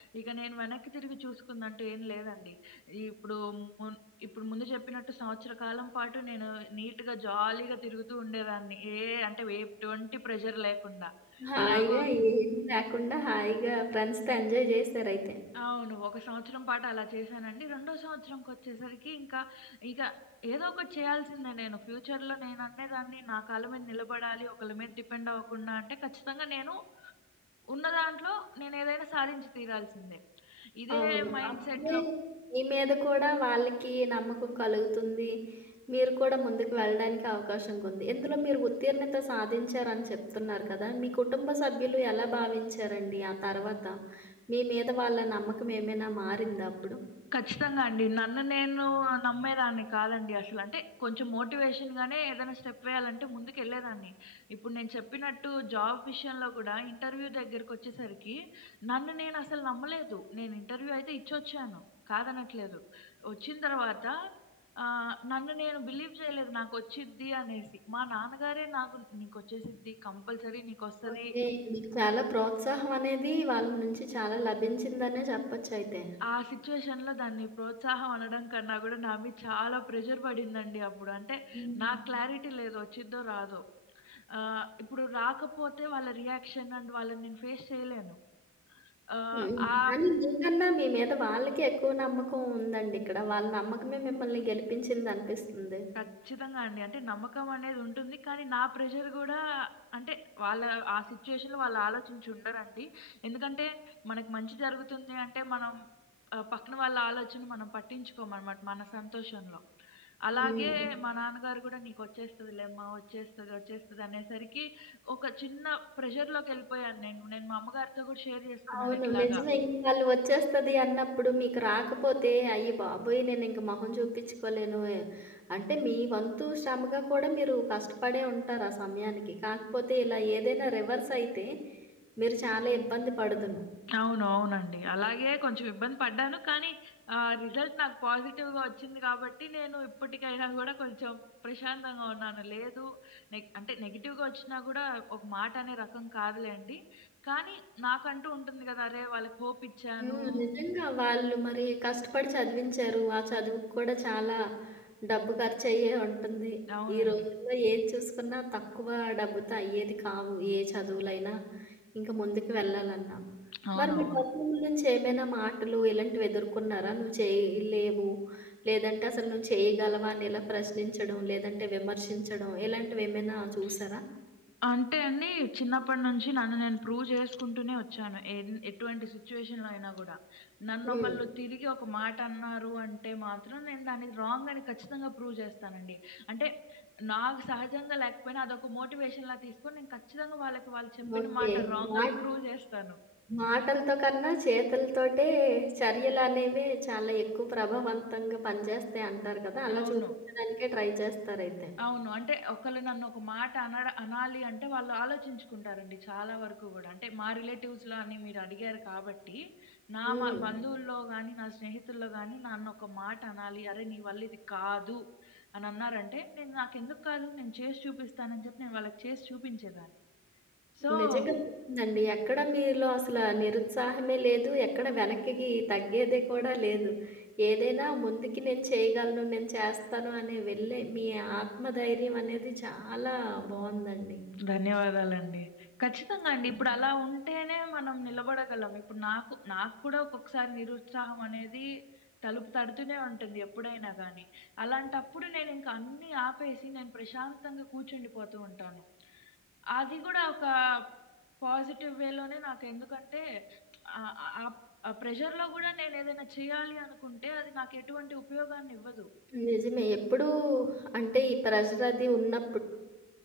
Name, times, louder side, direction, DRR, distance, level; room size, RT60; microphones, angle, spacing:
voice 1, 0.0-12.1 15.5-20.2 20.4-27.1 27.7-30.2 30.5-32.0 47.3-64.3 64.8-71.4 76.2-83.7 84.0-88.2 89.1-90.0 95.9-103.8 104.0-105.9 106.3-109.6 109.9-119.4 133.9-150.4 156.7-157.3 163.6-164.2 173.6-173.8 174.6-193.0 199.7-200.1 201.8-219.9 220.8-221.3 234.4-241.8 242.2-248.8 249.1-249.2 249.7-250.9 251.4-253.6 253.8-254.5 254.8-259.1, left 4 dB, 90° left, 10 dB, 1.1 m, -36 dB
voice 2, 11.4-15.4 30.9-32.1 32.5-35.6 35.9-47.0 71.0-76.1 81.5-81.7 89.3-95.9 110.3-110.7 118.7-131.6 132.2-133.6 150.0-156.6 156.9-163.2 163.7-174.0 180.8-181.2 191.0-192.1 193.3-200.0 200.4-201.7 210.0-210.4 220.9-221.3 221.7-234.3 236.5-236.6 259.3-262.6, equal, 10° right, 6 dB, 3.1 m, -31 dB
28.5 x 14.0 x 9.9 m, 1.3 s
head